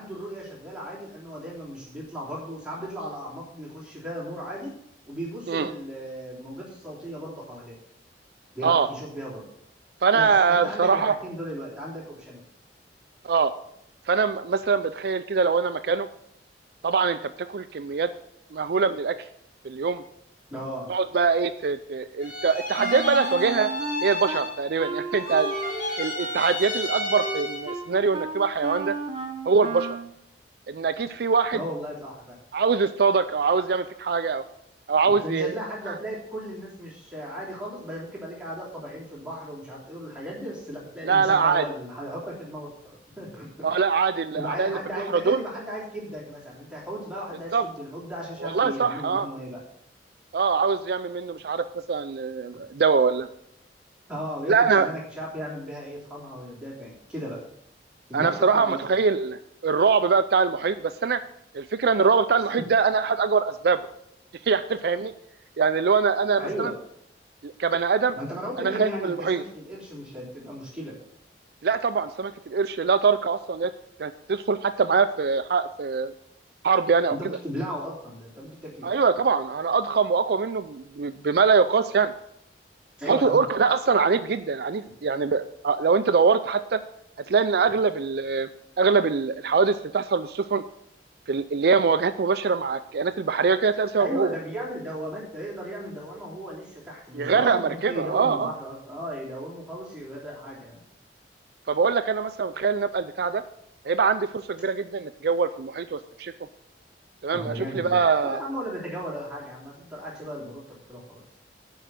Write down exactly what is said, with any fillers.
عنده الرؤيه شغاله عادي، لان هو دايما مش بيطلع برضه، ساعات بيطلع على اعماق بيخش فيها نور عادي، وبيبص للموجات الصوتيه برضه حواليه بيعرف يشوف بيها برضه. فانا بصراحه عندك دول دلوقتي عندك اوبشن اه فانا مثلا بتخيل كده لو انا مكانه، طبعا انت بتاكل كميات مهوله من الاكل في اليوم، اه تقعد بقى ايه التحديات بقى اللي هتواجهها هي البشر تقريبا، يعني انت التحديات الاكبر في السيناريو انك تبقى حيوان ده هو البشر، ان اكيد في واحد اه والله صح عاوز يصطادك او عاوز يعمل فيك حاجه او او عاوز مش هتلاقي حد، هتلاقي كل الناس مش عادي خالص، ممكن يبقى ليك اعداء طبيعيين في البحر ومش عارف ايه والحاجات دي، بس لا لا لا عادي هيحطك في دماغك اه لا عادي الاعداء اللي في البحر دول حد عايز كبدك مثلا، انت حوت بقى واحد عايز كبد، الحوت ده عشان شايف والله صح اه اه عاوز يعمل منه مش عارف مثلا دواء ولا اه لا انا مش عارف يعمل بيها ايه، يطحنها ويدافع كده بقى. انا بصراحه متخيل الرعب بقى بتاع المحيط، بس انا الفكره ان الرعب بتاع المحيط ده انا احد اكبر اسبابه يعني فاهمني، يعني اللي هو انا انا مثلا أيوة. كبني ادم انا خايف من المحيط. القرش مش هتبقى مشكله، لا طبعا سمكه القرش لا ترك اصلا تدخل حتى معايا في في حرب يعني او كده، بتبلعه اصلا انت. ايوه طبعا انا اضخم واقوى منه بما لا يقاس يعني. حوت الاورك ده اصلا عنيف جدا، عنيف يعني لو انت دورت حتى هتلاقي ان اغلب اغلب الحوادث اللي بتحصل بالسفن اللي هي مواجهات مباشره مع الكائنات البحريه كده تلاقي بسبب ايوه ده بيعمل دوامات، ده يقدر يعمل دوامه وهو لسه تحت يغرق مركبه اه اه يدومه خالص يبدا حاجه. فبقول لك انا مثلا متخيل ان ابقى البتاع ده هيبقى عندي فرصه كبيره جدا ان اتجول في المحيط واستكشفه تمام، اشوف لي بقى يا عم ولا بتجول ولا حاجه يا عم، انت قاعد شبه البروتة كده خلاص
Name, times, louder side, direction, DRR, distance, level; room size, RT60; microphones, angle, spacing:
voice 1, 0.0-4.7 5.1-7.7 8.5-9.4 10.1-12.4 20.5-20.9 31.5-32.4 35.2-42.7 43.2-43.7 44.3-49.6 54.1-57.4 58.1-58.8 66.4-66.7 68.1-70.9 77.1-78.9 83.0-83.4 94.0-100.8 107.3-110.6 110.9-111.3, equal, 5° right, -7 dB, 3.1 m, -36 dB
voice 2, 10.0-11.1 13.2-13.5 14.1-16.1 16.8-18.1 18.5-19.2 19.6-20.0 20.9-23.7 24.0-25.6 26.0-29.0 29.4-29.9 30.7-31.6 32.5-34.4 34.9-35.6 35.9-36.0 41.0-41.6 43.6-44.8 45.1-45.4 47.5-47.7 48.4-49.3 50.3-53.3 54.5-54.9 58.1-61.2 61.5-63.9 64.5-65.1 65.6-66.7 67.4-68.2 68.6-69.4 71.6-73.7 74.0-76.1 76.6-77.2 78.8-82.1 83.1-86.8 87.3-88.5 88.8-90.6 91.3-94.3 97.1-98.5 101.7-103.4 103.8-106.3 107.2-108.4, right 5 dB, 60° right, 10 dB, 0.4 m, -23 dB
sound 1, 22.2-24.8 25.1-27.8, left 2 dB, 45° left, 2.2 m, -32 dB
Wind instrument woodwind instrument, 22.8-24.4 24.8-30.1, right 3 dB, 30° right, 0.9 m, -34 dB
9.1 x 5.6 x 7.6 m, 0.74 s
head